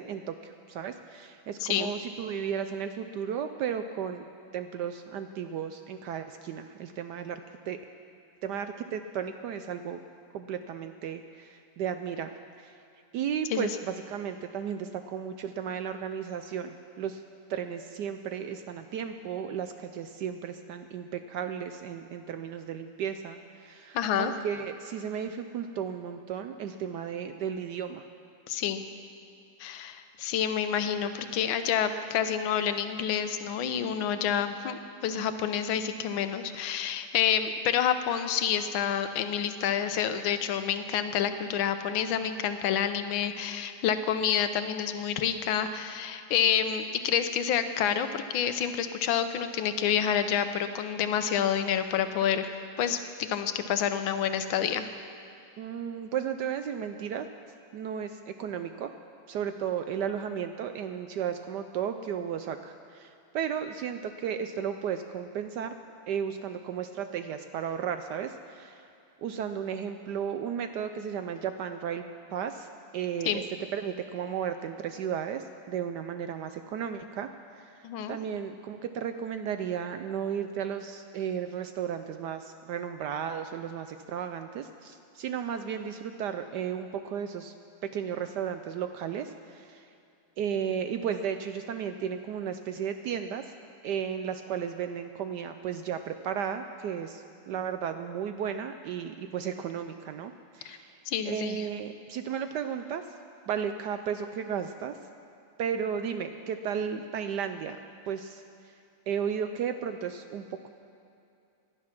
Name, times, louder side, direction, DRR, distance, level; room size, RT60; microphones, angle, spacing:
voice 1, 0.0-4.3 4.5-7.4 7.7-7.8 8.4-10.0 10.3-12.3 12.6-12.8 13.1-17.2 17.5-28.0 55.6-57.3 57.7-58.9 59.3-65.8 66.1-68.9 69.2-72.1 72.3-73.4 73.7-77.3 77.6-87.5 87.8-89.9 90.4-93.5 93.8-103.1 103.5-105.0 105.6-107.8 108.1-108.8 109.1-110.7, right 8 dB, 75° right, 8 dB, 0.9 m, -34 dB
voice 2, 1.6-1.9 13.5-13.7 23.9-24.3 28.5-28.8 29.6-52.5 52.8-54.9 73.2-73.4 77.8-78.2 100.6-100.8 101.1-101.6, left 8 dB, 75° left, 9 dB, 1.5 m, -28 dB
18.0 x 11.0 x 5.9 m, 2.6 s
omnidirectional pair, 2.3 m